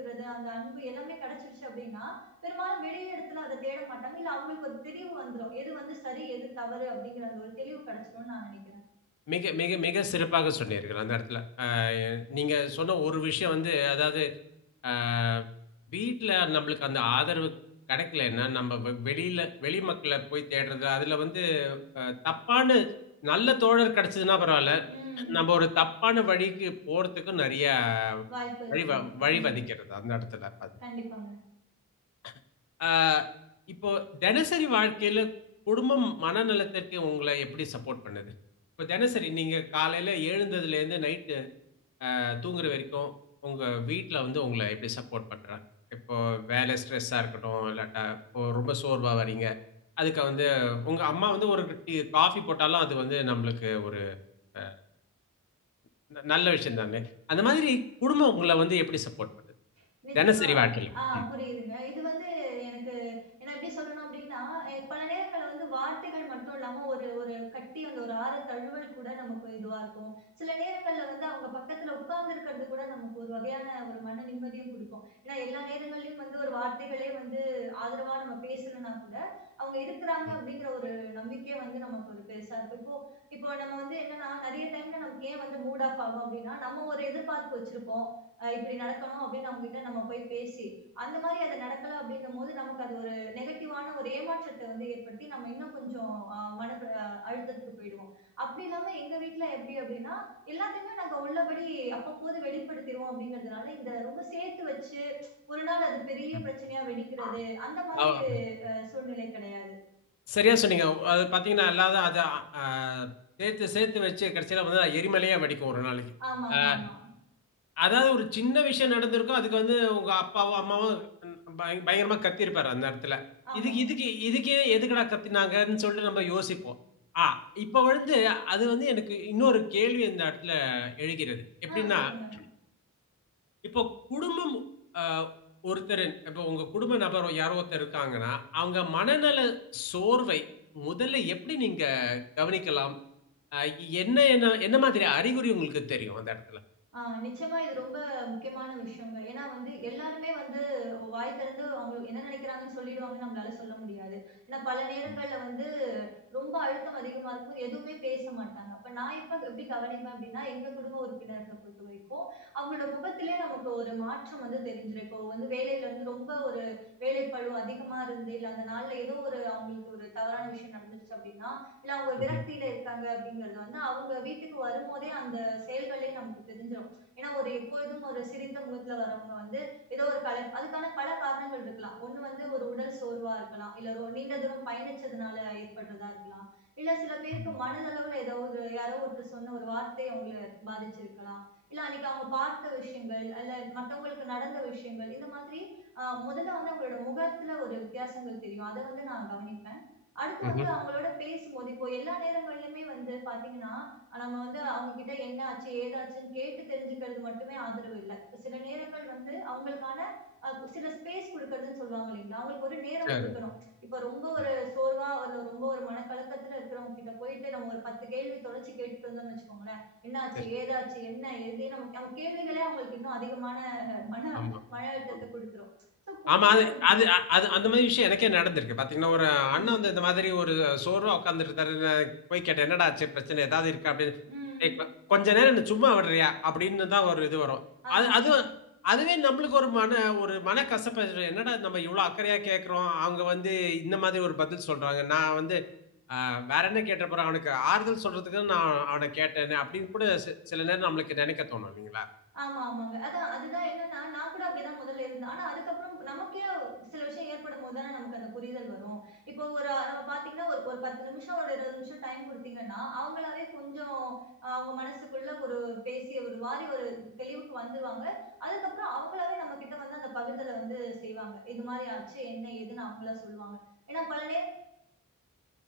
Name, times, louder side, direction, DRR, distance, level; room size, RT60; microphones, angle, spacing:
voice 1, 0.0-8.8 24.9-25.4 28.3-29.6 30.8-31.4 60.0-60.7 60.9-70.1 70.4-75.0 75.2-83.0 83.3-88.1 88.4-98.1 98.4-105.2 105.5-109.8 116.2-117.0 123.5-123.9 131.7-132.4 146.9-176.8 177.2-186.5 186.8-191.4 191.7-199.8 200.2-210.2 210.4-213.5 213.8-225.7 226.1-226.8 229.3-229.7 234.3-234.7 237.8-238.4 252.3-273.6 273.9-274.4, right 1 dB, 90° right, 0 dB, 1.8 m, -36 dB
voice 2, 9.3-14.3 14.8-15.5 15.9-17.5 17.9-22.9 23.2-24.9 25.2-28.3 28.7-30.7 32.2-32.3 32.8-33.3 33.7-35.3 35.7-38.2 38.8-41.5 42.0-43.1 43.4-45.6 45.9-49.6 50.0-54.2 54.5-54.7 56.1-59.3 60.2-60.9 61.1-61.2 106.3-106.4 107.2-107.4 108.0-108.4 110.3-113.1 113.4-116.1 116.5-116.8 117.8-123.2 123.5-126.8 127.1-132.4 133.6-134.7 134.9-135.3 135.6-140.4 140.7-143.0 143.5-146.6 172.3-172.4 187.4-187.5 200.4-200.7 213.1-213.3 224.3-224.6 225.1-225.2 226.3-234.2 234.6-237.6 237.9-238.5 238.8-245.6 246.1-252.1, left 7 dB, 70° left, 14 dB, 0.4 m, -27 dB
9.8 x 3.6 x 4.0 m, 0.80 s
head